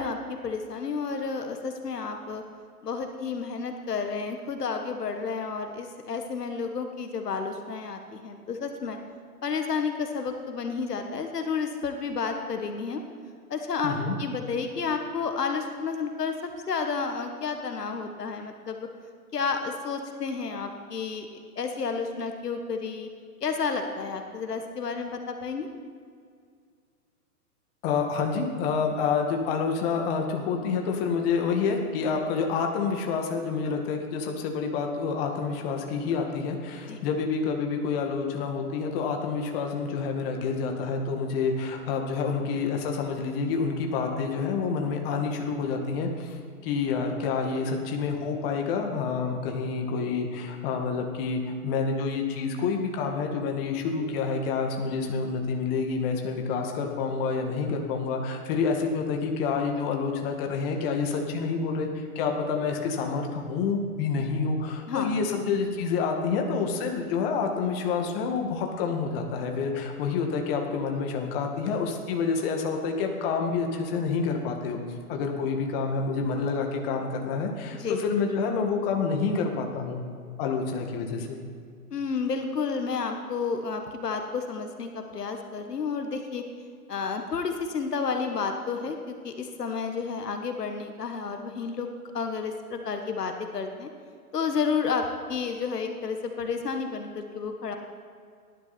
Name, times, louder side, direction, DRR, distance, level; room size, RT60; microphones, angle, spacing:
voice 1, 0.0-2.4 2.8-9.0 9.4-13.0 13.5-18.9 19.3-21.3 21.5-23.1 23.4-25.7 36.9-37.0 64.9-65.1 77.8-78.0 81.9-86.4 86.9-93.9 94.3-97.8, left 5 dB, 85° left, 5 dB, 1.6 m, -31 dB
voice 2, 13.8-14.2 27.8-74.8 75.1-80.0 80.4-81.4, left 5 dB, 40° left, 3 dB, 2.1 m, -28 dB
18.0 x 11.5 x 4.4 m, 2.2 s
hypercardioid pair, 130°, 46 cm